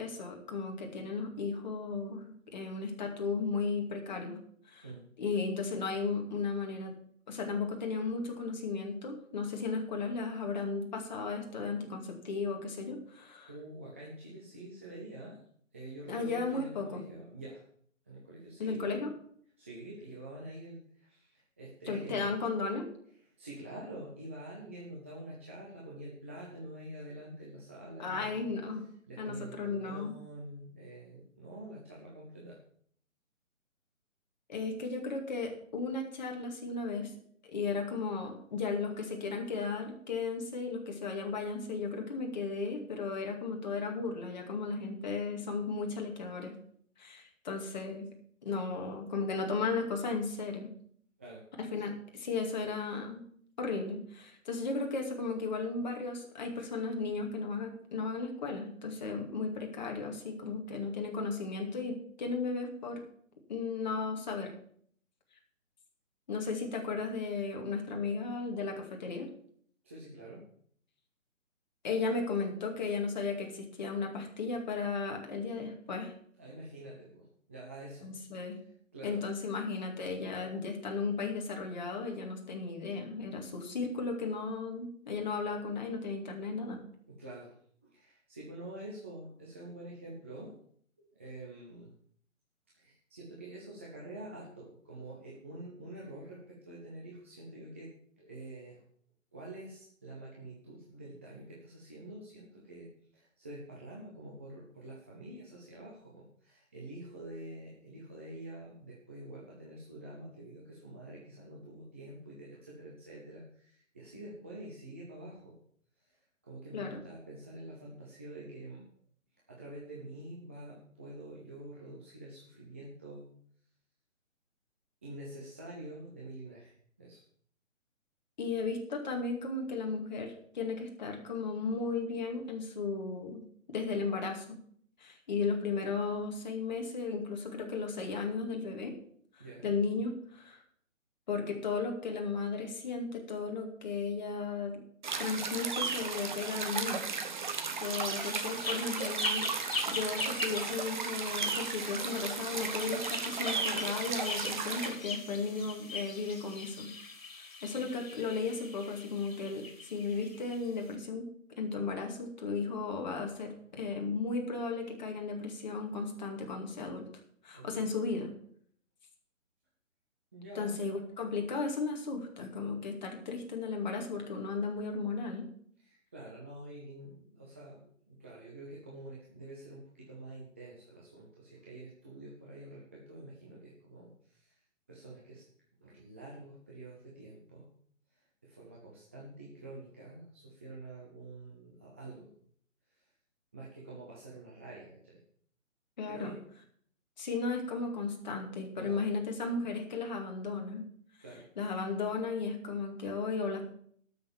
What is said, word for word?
eso, como que tienen los hijos en un estatus muy precario. Claro. Y entonces no hay un- una manera, o sea, tampoco tenían mucho conocimiento. No sé si en las escuelas les habrán pasado esto de anticonceptivo, qué sé yo. Uh, acá en Chile sí se veía. Eh, yo recuerdo Allá que en muy el poco. colegio, ya, en el colegio En el sí, colegio sí, te llevaban ahí el, te, te este, dan condones. sí, claro, iba alguien, nos daba una charla, ponía el plátano ahí adelante en la sala, Ay, le, no, les a ponía un nosotros no. condón, eh, no, la charla completa. Es que yo creo que hubo una charla así una vez y era como, ya los que se quieran quedar, quédense y los que se vayan, váyanse. Yo creo que me quedé, pero era como todo era burla, ya como la gente son muy chalequeadores. Entonces, no, como que no toman las cosas en serio. Claro, Al final, sí, eso era horrible. Entonces yo creo que eso como que igual en barrios hay personas, niños que no van a, no van a la escuela, entonces muy precario, así como que no tienen conocimiento y tienen bebés por no saber. No sé si te acuerdas de nuestra amiga de la cafetería. sí, sí, claro. Ella me comentó que ella no sabía que existía una pastilla para el día después. Ah, imagínate tú, ya eso, Entonces, claro, entonces imagínate, ella ya estando en un país desarrollado, ella no tenía idea. Era su círculo que no, ella no hablaba con nadie, no tenía internet, nada. claro. Sí, pues no, eso, ese es un buen ejemplo. Em, Siento que eso se acarrea harto, como eh, un, un error respecto de tener hijos, siento yo que eh, cuál es la magnitud del daño que estás haciendo, siento que se desparrama como por, por las familias hacia abajo. Po. El hijo de, el hijo de ella después igual va a tener sus dramas debido a que su madre quizás no tuvo tiempo y de, etcétera, etcétera. Y así después y sigue para abajo. Como que me Claro, gusta pensar en la fantasía de que mm, a través de mí va, puedo yo reducir el sufrimiento innecesario de mi linaje. Eso. y he visto también como que la mujer tiene que estar como muy bien en su, desde el embarazo y de los primeros seis meses, incluso creo que los seis años del bebé, ¿Ya? del niño, porque todo lo que la madre siente, todo lo que ella transmite se le pega al niño. Entonces, por ejemplo, yo si tuviese un hijo, si estuviese embarazada, no podría estar pasando por rabia o depresión porque después el niño eh, vive con eso. Eso es lo que lo leí hace poco, así como que el- si viviste en depresión en tu embarazo, tu hijo va a ser eh, muy probable que caiga en depresión constante cuando sea adulto, o sea, en su vida. Ya. Entonces, igual complicado, eso me asusta, como que estar triste en el embarazo porque uno anda muy hormonal. Claro, no, y, y, o sea, claro, yo creo que es como un, ex- debe ser un poquito más intenso el asunto. Si es que hay estudios por ahí al respecto, me imagino que es como personas que es por largos periodos de tiempo, de forma constante y crónica, sufrieron algún, a- algo, más que como pasar una rabia, ¿cachai? Creo yo. Claro, si no es como constante, pero Claro, imagínate esas mujeres que las abandonan, claro, las abandonan y es como que hoy o las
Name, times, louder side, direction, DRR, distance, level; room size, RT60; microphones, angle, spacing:
voice 1, 0.0-4.4 4.7-4.9 5.2-6.9 7.3-13.5 16.1-17.0 18.6-19.1 21.9-22.9 28.0-28.8 29.2-30.1 34.5-37.1 37.5-46.5 47.0-48.1 48.4-50.7 51.6-53.3 53.6-63.0 63.5-64.6 66.3-69.3 71.8-76.1 78.0-78.6 79.0-86.8 116.7-117.0 128.4-133.4 133.7-134.6 135.0-138.9 139.4-140.6 141.3-144.8 145.2-147.1 147.8-149.5 149.9-156.9 157.4-161.3 161.6-167.1 167.4-168.3 170.5-175.5 196.0-196.3 197.2-200.9 201.6-203.6, left 4 dB, 35° left, 2 dB, 2.3 m, -35 dB
voice 2, 13.5-15.4 15.7-17.6 18.1-19.0 19.6-22.3 23.4-28.4 29.1-32.6 38.4-38.5 51.2-51.4 69.8-70.4 76.4-78.1 78.9-79.2 87.1-87.6 87.9-90.5 91.0-92.0 92.7-98.8 99.3-115.6 116.1-116.2 116.4-118.8 119.5-123.3 125.0-127.2 139.4-139.7 167.5-167.9 170.3-170.8 175.8-184.6 184.9-185.4 185.8-187.7 188.1-192.3 192.9-193.0 193.5-195.2 196.1-196.4 198.7-199.0 201.2-201.5, right 1 dB, 10° right, -5 dB, 0.7 m, -47 dB
sound 1, 145.0-154.9, right 5 dB, 35° right, 1.2 m, -35 dB
sound 2, 147.8-160.7, left 3 dB, 75° left, 2.5 m, -41 dB
12.5 x 6.5 x 7.2 m, 0.62 s
figure-of-eight pair, 160°, 40 cm